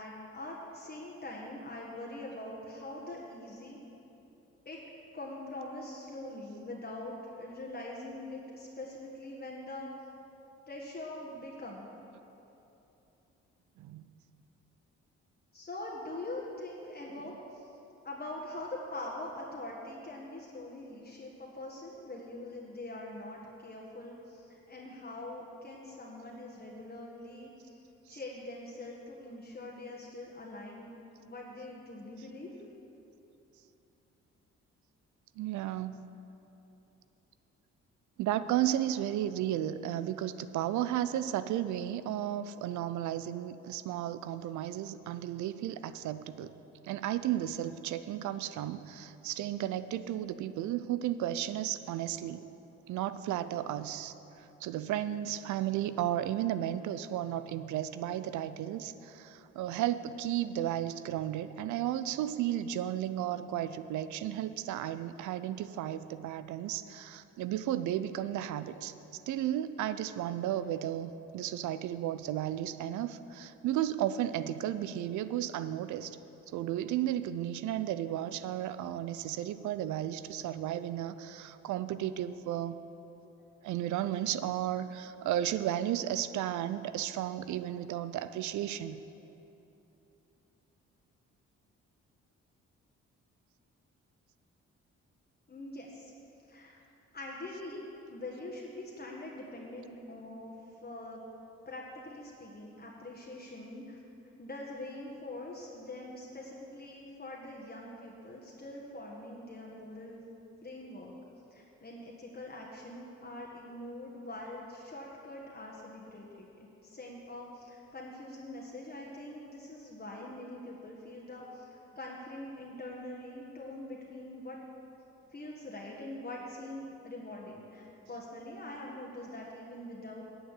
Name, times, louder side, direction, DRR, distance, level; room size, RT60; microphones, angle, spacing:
voice 1, 0.0-3.8 4.7-4.8 5.1-9.9 10.7-11.9 15.5-17.6 18.0-27.8 28.1-30.9 31.2-32.5 95.5-96.1 96.5-96.8 97.1-97.9 98.1-100.5 100.8-101.2 101.7-104.0 104.4-110.2 110.6-111.1 111.5-121.7 121.9-124.6 125.3-130.2, left 1 dB, 35° left, -3 dB, 1.7 m, -43 dB
voice 2, 35.4-36.1 38.2-46.5 46.8-52.5 52.9-54.1 54.6-76.2 76.5-82.8 83.6-89.0, right 12 dB, 80° right, 13 dB, 0.5 m, -34 dB
8.8 x 7.8 x 8.2 m, 3.0 s
supercardioid pair, 60°, 29 cm